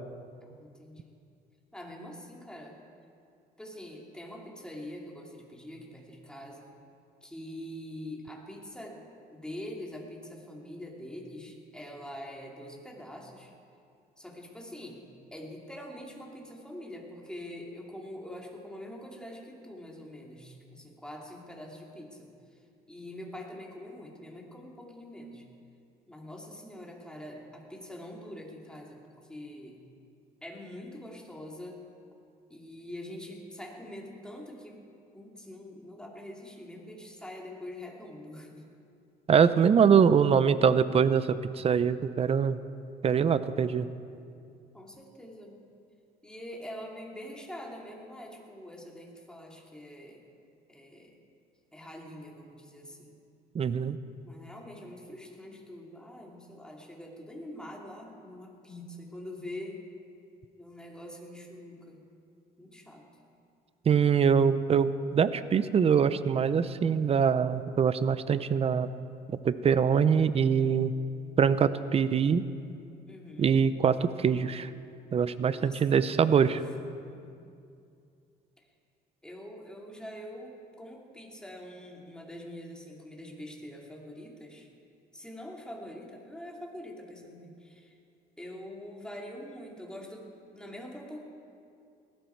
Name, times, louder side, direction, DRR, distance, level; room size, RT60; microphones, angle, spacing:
voice 1, 0.4-1.2 1.7-2.8 3.6-6.7 7.2-9.0 9.3-13.5 14.2-15.0 15.3-25.5 26.1-29.8 30.4-31.8 32.5-34.9 35.1-38.7 44.7-45.6 46.2-50.2 50.7-51.2 51.7-53.2 54.2-59.8 60.6-62.0 62.6-63.4 73.1-73.6 75.5-77.5 79.2-84.7 85.1-88.0 88.4-91.2, left 1 dB, 5° left, -1 dB, 2.7 m, -44 dB
voice 2, 39.3-42.6 43.0-43.9 53.5-54.0 63.9-68.9 69.3-70.9 71.4-72.4 73.4-74.7 75.1-76.6, right 7 dB, 35° right, 14 dB, 0.7 m, -24 dB
19.5 x 16.0 x 4.6 m, 2.4 s
cardioid pair, 110°, 17 cm